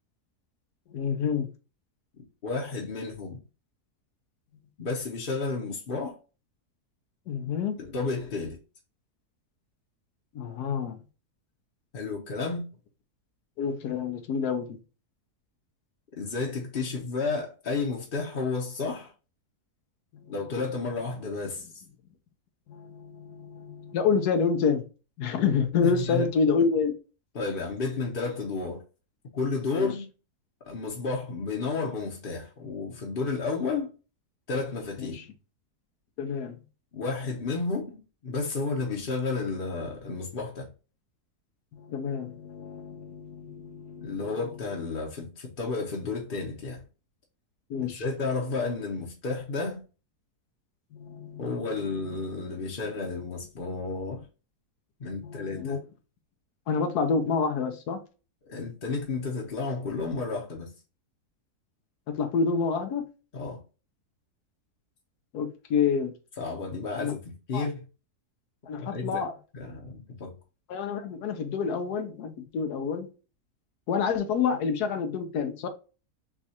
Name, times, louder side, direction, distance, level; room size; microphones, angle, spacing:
voice 1, 0.9-1.5 7.3-7.8 10.3-11.0 13.6-14.8 20.2-20.3 22.7-24.8 25.2-26.9 29.7-29.9 35.0-35.2 36.2-36.6 41.7-44.3 47.7-48.0 50.9-52.6 55.2-55.8 56.7-58.0 62.1-63.0 65.3-66.1 67.0-67.1 67.5-67.6 68.7-69.4 70.7-73.1 73.9-75.7, left 6 dB, 80° left, 1.2 m, -28 dB
voice 2, 2.4-3.4 4.8-6.2 7.8-8.6 11.9-12.7 16.2-19.1 20.3-21.6 25.8-26.3 27.3-28.8 29.3-30.1 30.7-33.9 34.5-35.2 36.9-40.7 44.0-46.8 47.8-49.8 51.4-54.2 55.0-55.7 58.5-60.7 63.3-63.6 66.4-67.2 67.5-67.8 68.8-69.2 69.5-70.4, left 3 dB, 45° left, 0.9 m, -32 dB
6.2 x 2.4 x 2.8 m
omnidirectional pair, 1.7 m